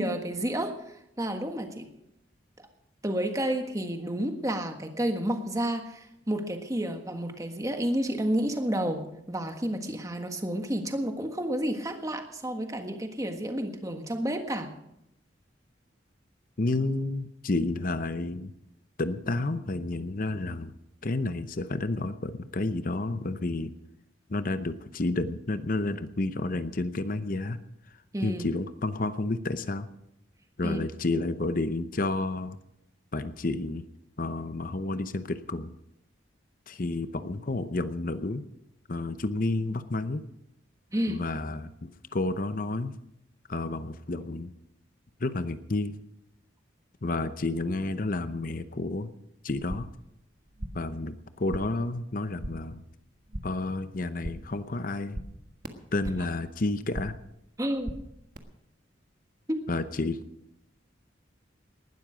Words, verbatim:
cái dĩa. Và lúc mà chị tưới cây thì đúng là cái cây nó mọc ra một cái thìa và một cái dĩa y như chị đang nghĩ trong đầu. Và khi mà chị hái nó xuống thì trông nó cũng không có gì khác lạ so với cả những cái thìa dĩa bình thường ở trong bếp cả. Nhưng chị lại tỉnh táo và nhận ra rằng cái này sẽ phải đánh đổi với một cái gì đó, bởi vì nó đã được chỉ định, nó, nó đã được ghi rõ ràng trên cái mác giá. Ừ. Nhưng chị vẫn băn khoăn không biết tại sao. Rồi ừ. là chị lại gọi điện cho bạn chị uh, mà hôm qua đi xem kịch cùng. Thì bỗng có một giọng nữ uh, trung niên bắt máy. Ừ. Và cô đó nói uh, bằng một giọng rất là ngạc nhiên. Và chị nhận nghe đó là mẹ của chị đó. Và cô đó nói rằng là uh, nhà này không có ai tên là Chi cả. Và chị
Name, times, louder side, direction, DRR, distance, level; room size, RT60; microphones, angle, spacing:
voice 1, 0.0-1.9 3.0-14.7 28.1-28.5 30.6-30.8 40.9-41.2 57.6-57.9 59.5-59.6, right 1 dB, 20° right, 5 dB, 1.5 m, -30 dB
voice 2, 16.6-18.5 19.0-20.8 21.0-23.7 24.3-27.6 28.2-29.9 30.6-32.6 33.1-33.8 34.2-35.8 36.7-38.4 38.9-40.2 41.1-43.0 43.5-44.5 45.2-46.0 47.0-49.1 49.4-49.9 50.7-52.8 53.4-55.2 55.9-57.2 59.7-60.2, left 2 dB, 45° left, 12 dB, 0.8 m, -30 dB
sound 1, 49.5-50.1 50.3-51.0 51.2-51.9 52.1-52.7 53.0-53.7 54.0-54.6 54.9-56.4 56.7-57.3 57.6-58.4, right 1 dB, 45° right, 1.5 m, -40 dB
19.0 x 12.5 x 5.0 m, 0.81 s
head